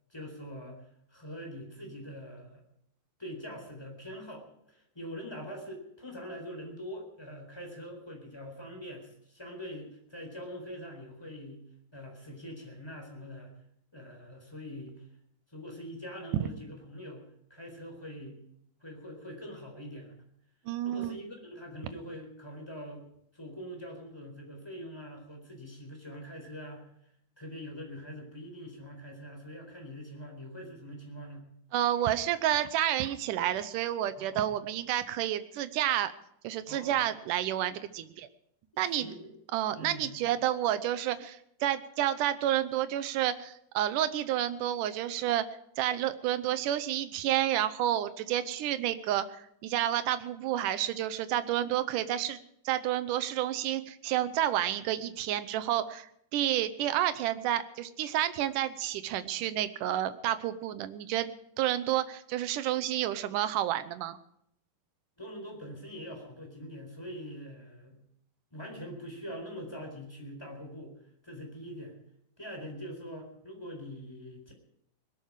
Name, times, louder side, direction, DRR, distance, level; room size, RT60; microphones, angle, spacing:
voice 1, 0.1-2.6 3.2-11.6 11.9-13.5 13.9-15.1 15.5-17.2 17.5-18.4 18.8-20.1 20.8-23.0 23.3-26.9 27.4-31.5 34.2-34.6 36.7-37.0 38.7-39.3 39.7-40.2 65.2-68.0 68.5-70.9 71.2-71.9 72.4-74.5, equal, 5° left, 2 dB, 3.9 m, -43 dB
voice 2, 20.7-21.2 31.7-36.1 36.4-38.3 38.8-39.1 39.5-45.5 45.8-49.3 49.6-52.4 52.7-56.1 56.3-64.2, right 12 dB, 75° right, 12 dB, 2.3 m, -30 dB
21.0 x 12.5 x 4.9 m, 0.73 s
omnidirectional pair, 4.0 m